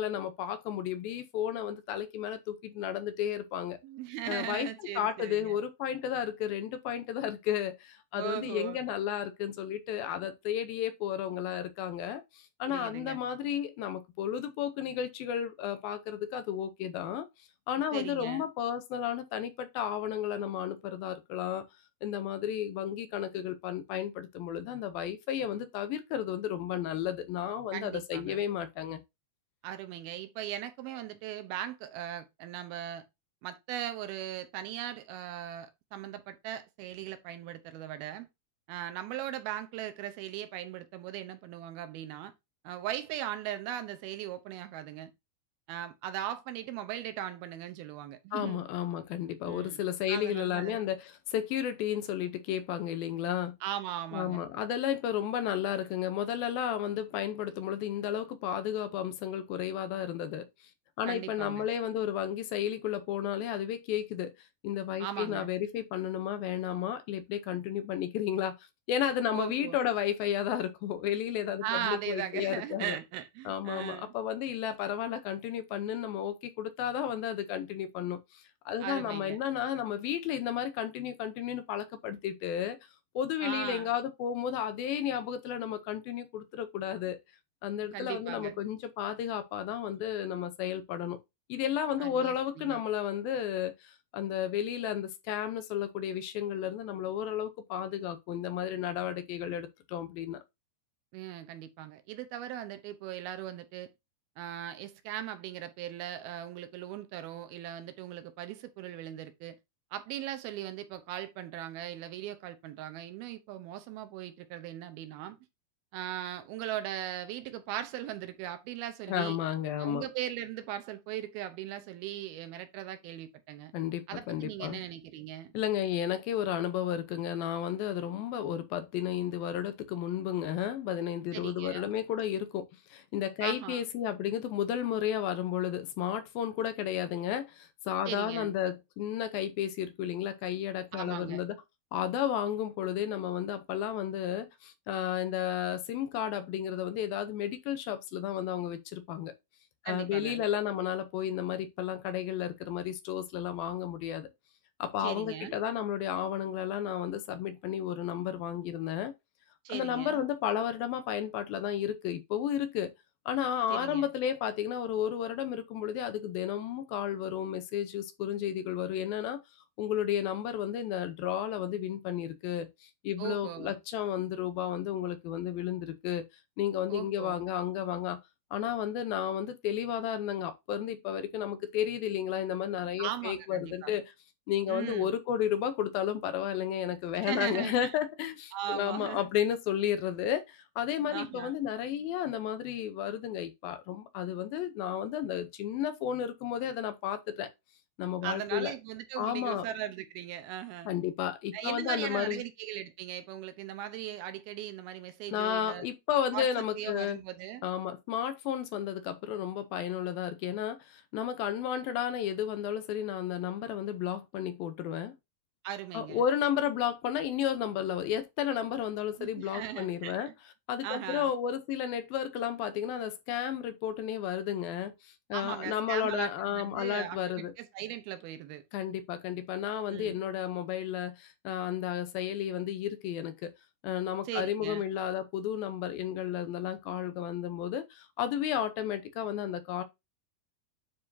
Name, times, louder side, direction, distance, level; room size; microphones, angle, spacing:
voice 1, 0.0-3.8 4.3-4.7 5.0-17.3 17.7-21.6 22.0-29.0 48.3-53.5 54.1-60.5 61.0-64.3 64.6-68.5 68.9-73.0 73.5-82.8 83.2-87.2 87.6-91.2 91.5-100.4 119.1-120.1 123.7-124.8 125.5-132.6 132.9-141.6 141.9-149.3 149.8-154.3 154.8-159.1 159.7-162.9 163.3-169.4 169.8-176.2 176.6-178.2 178.5-184.1 184.5-197.5 198.0-198.7 199.2-199.6 200.9-202.4 205.3-207.2 207.6-215.1 215.9-220.3 220.7-227.5 228.7-233.5 233.8-239.8, left 10 dB, 75° left, 2.5 m, -33 dB
voice 2, 3.8-5.6 8.1-8.8 12.7-13.2 17.9-18.5 27.7-28.4 29.6-33.1 33.4-38.3 38.7-42.3 42.6-45.1 45.7-48.6 49.5-49.8 50.1-50.8 53.6-54.4 61.1-61.7 65.0-65.5 69.3-69.8 71.6-74.1 78.8-79.4 83.4-83.9 87.9-88.6 92.0-92.8 101.1-103.9 104.4-109.6 109.9-115.4 115.9-119.4 119.8-123.7 124.1-125.5 131.3-131.9 133.4-133.8 138.1-138.5 140.9-141.4 149.9-150.5 155.0-155.6 159.7-160.2 163.7-164.1 173.2-173.8 176.9-177.4 183.0-184.0 184.7-185.1 187.2-187.9 188.5-189.3 191.1-191.5 198.2-200.9 201.5-205.9 206.3-207.6 215.6-216.2 219.2-220.2 220.8-221.4 225.3-228.6 229.9-230.2 234.3-234.9, right 12 dB, 80° right, 2.7 m, -39 dB
9.5 x 4.7 x 2.7 m
omnidirectional pair, 4.5 m